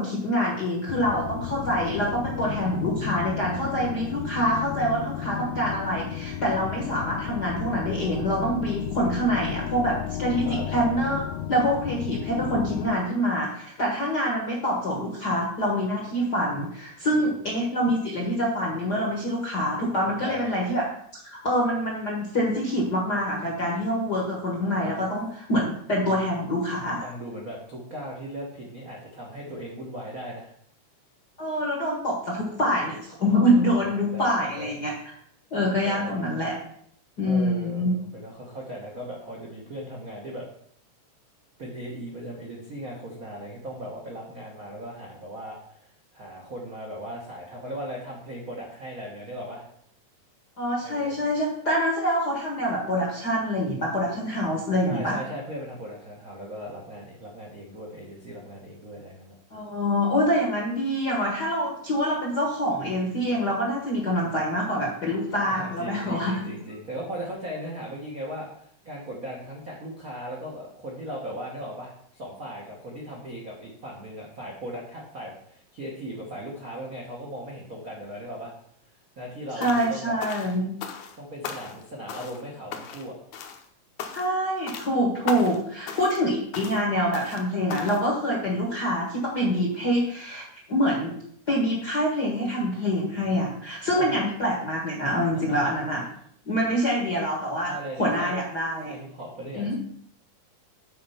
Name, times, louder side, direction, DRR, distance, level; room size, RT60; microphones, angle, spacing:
voice 1, 0.0-11.2 11.5-20.8 21.4-27.0 31.4-34.9 35.5-36.6 37.2-37.9 50.6-55.2 59.5-66.3 79.6-80.7 84.1-91.2 91.5-96.0 96.4-98.9 99.5-99.7, equal, 55° left, -2 dB, 1.1 m, -25 dB
sound 1, 0.9-12.9, left 11 dB, 85° left, 2.2 m, -33 dB
voice 2, 27.0-30.5 33.4-34.8 35.9-36.2 37.2-40.5 41.6-49.6 50.8-51.3 54.8-59.3 65.5-78.5 79.2-80.2 81.2-83.2 93.9-94.2 95.3-95.7 96.5-96.6 97.6-98.3 98.9-99.7, right 1 dB, 70° right, -3 dB, 0.8 m, -38 dB
sound 2, 79.6-79.9 80.2-81.2 81.4-81.8 82.1-82.4 82.7-83.1 83.3-83.6 84.0-84.4 84.7-84.9 85.3-85.6 85.9-86.2 86.5-86.8 87.1-87.4 87.7-88.0, left 7 dB, 70° left, 1.8 m, -36 dB
8.6 x 4.3 x 5.6 m, 0.66 s
omnidirectional pair, 3.8 m